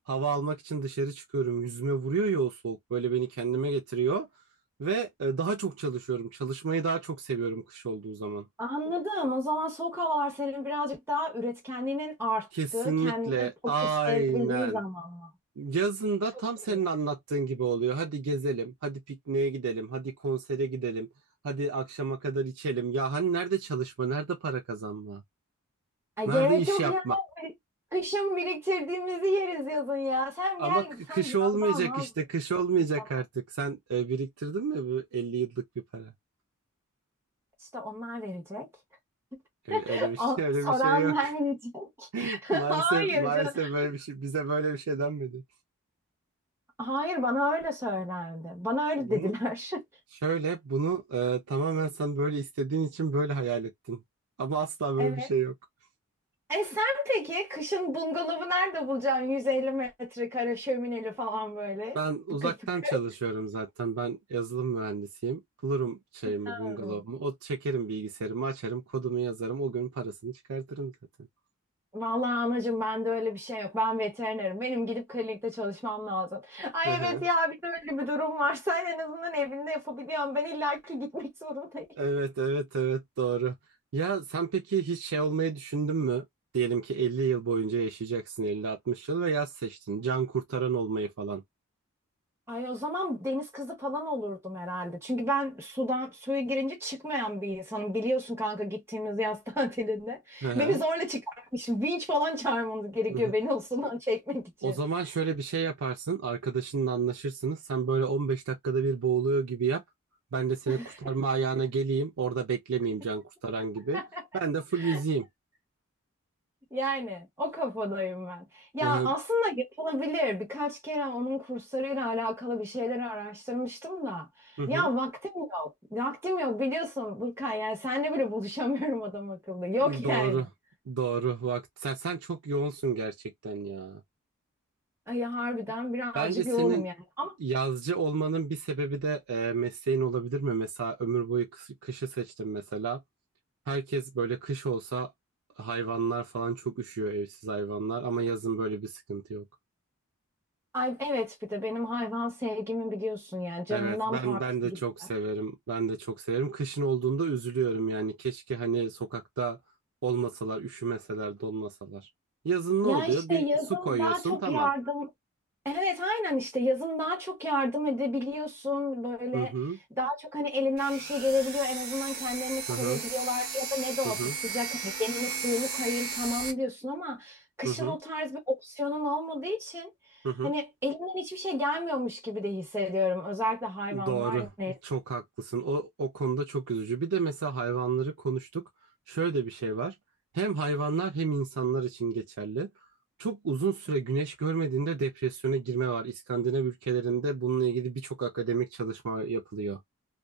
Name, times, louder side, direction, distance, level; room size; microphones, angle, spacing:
voice 1, 0.1-4.3 4.8-8.5 12.5-14.8 15.6-21.1 21.4-25.2 26.3-27.1 30.6-30.8 31.1-35.6 35.9-36.1 39.7-41.3 42.1-45.4 49.0-49.3 50.2-54.0 54.4-55.5 61.9-70.9 76.8-77.2 82.0-83.5 83.9-86.2 86.5-91.4 100.4-100.8 103.1-103.3 104.6-109.8 110.3-114.0 114.3-115.3 118.8-119.1 124.6-124.9 129.8-130.5 130.9-133.1 133.4-134.0 136.1-136.9 137.4-143.0 143.7-145.1 145.6-149.4 153.7-159.6 160.0-162.0 162.4-163.4 163.9-164.7 169.3-169.8 172.7-173.0 174.0-174.3 177.6-178.0 180.2-180.5 183.9-184.5 184.8-188.6 189.1-189.9 190.3-192.7 193.2-199.8, right 5 dB, 90° right, 0.5 m, -30 dB
voice 2, 8.6-12.5 12.7-15.3 16.7-16.8 26.2-27.5 27.9-32.1 37.7-38.7 39.3-39.4 39.7-40.4 40.6-43.7 46.8-49.8 55.0-55.3 56.5-62.0 62.4-62.5 62.8-63.0 66.5-67.0 71.9-81.8 92.5-104.8 110.7-110.9 113.9-114.2 114.8-115.0 116.7-124.3 124.7-130.4 135.1-137.3 150.7-155.1 162.8-165.1 165.6-169.5 169.9-179.9 180.4-184.7, left 1 dB, 10° right, 0.9 m, -31 dB
sound 1, 170.8-176.5, right 6 dB, 45° right, 0.8 m, -35 dB
2.6 x 2.2 x 2.2 m
head